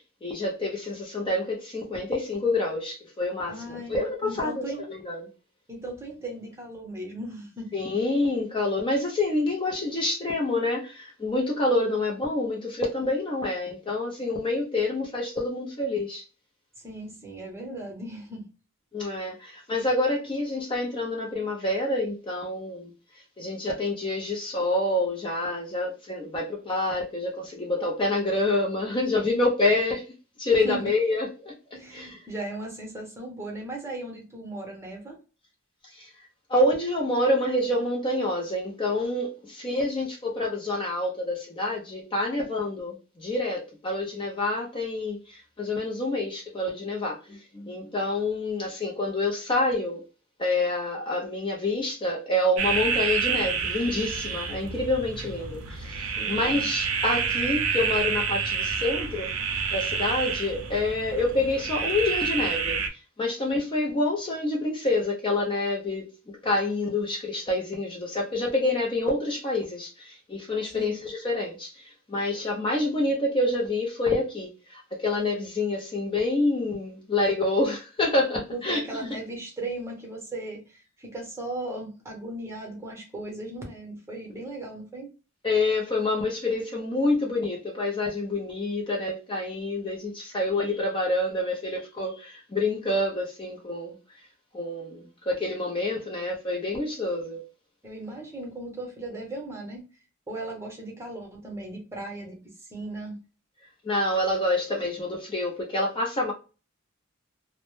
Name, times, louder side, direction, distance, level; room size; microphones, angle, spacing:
voice 1, 0.2-5.3 7.7-16.2 18.9-22.9 23.4-30.1 30.4-31.5 31.9-32.2 35.9-36.1 36.5-50.0 50.4-59.3 59.7-78.8 85.4-94.0 94.5-97.5 103.8-106.3, left 2 dB, 25° left, 0.5 m, -27 dB
voice 2, 3.5-4.8 5.7-7.7 16.8-18.5 30.6-30.8 31.7-35.2 56.2-56.7 70.6-71.0 78.5-85.1 97.8-99.8 100.3-103.2, right 2 dB, 15° right, 0.8 m, -37 dB
sound 1, 52.6-62.9, right 6 dB, 85° right, 0.5 m, -28 dB
2.1 x 2.0 x 3.0 m
head